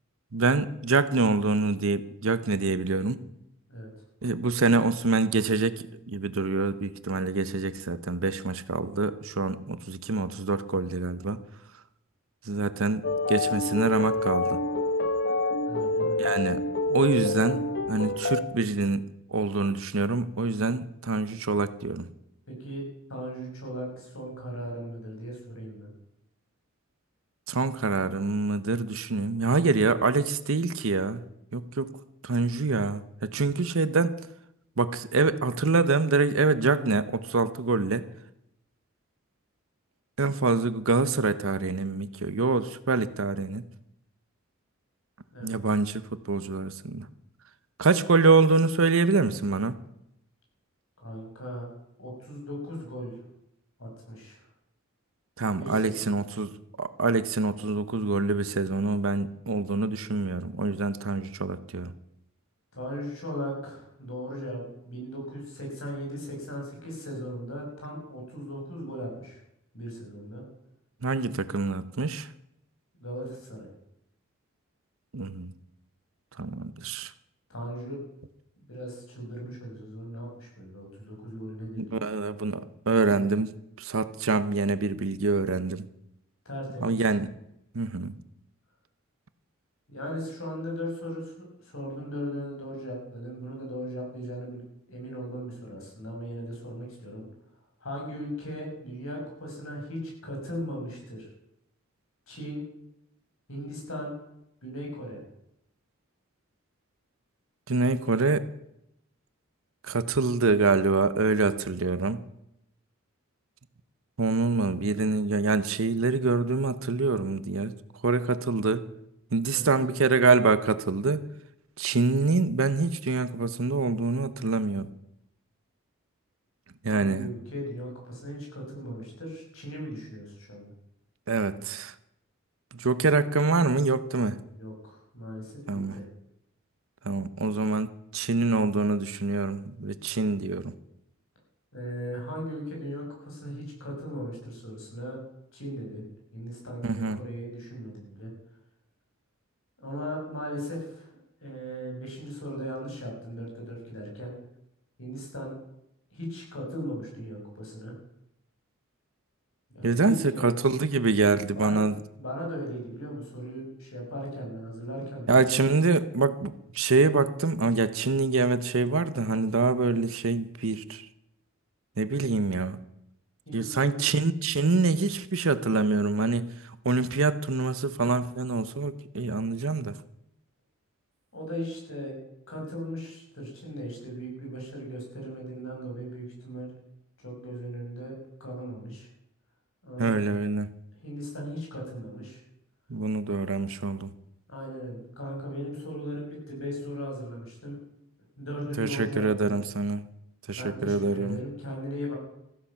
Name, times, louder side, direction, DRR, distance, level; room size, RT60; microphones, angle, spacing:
voice 1, 0.3-3.2 4.2-11.4 12.5-14.6 16.2-16.6 16.9-22.1 27.5-31.2 31.5-31.9 32.2-34.1 34.8-38.0 40.2-43.6 45.4-46.0 46.3-47.1 47.8-49.7 55.4-56.5 56.8-61.9 71.0-72.3 75.1-75.5 76.4-77.1 81.8-85.9 86.8-87.3 87.7-88.2 107.7-108.5 109.9-112.2 114.2-117.7 118.0-118.8 119.3-121.2 121.8-124.9 126.8-127.3 131.3-131.9 132.7-134.4 135.7-135.9 137.0-140.7 146.8-147.2 159.8-160.2 160.4-161.9 165.3-171.1 172.0-172.8 173.5-176.5 176.8-180.0 190.0-190.7 192.9-194.1 198.8-200.1 200.5-201.4, right 3 dB, 80° right, 15 dB, 0.8 m, -25 dB
sound 1, 13.0-18.4, left 2 dB, 55° left, 0.9 m, -27 dB
voice 2, 15.7-16.4 22.5-22.8 23.1-25.9 45.3-45.6 51.0-51.7 52.0-53.2 53.8-54.4 55.5-56.1 62.7-69.4 69.7-70.4 73.0-73.7 77.5-78.0 78.7-82.2 86.4-87.0 89.9-94.6 94.9-97.3 97.8-101.3 102.3-102.6 103.5-104.1 104.6-105.2 119.4-119.7 126.9-130.7 134.5-135.6 135.9-136.1 141.7-145.2 145.5-146.1 146.3-148.3 149.8-151.1 151.4-154.4 155.0-155.5 156.1-157.9 159.7-160.5 161.5-161.9 162.2-165.4 173.5-174.0 181.3-182.1 182.5-186.7 187.2-188.1 188.4-189.1 189.8-190.1 191.0-192.4 194.5-197.8 198.4-199.6 200.5-202.2, equal, 80° left, 0 dB, 5.9 m, -37 dB
15.0 x 10.0 x 7.1 m, 0.80 s
head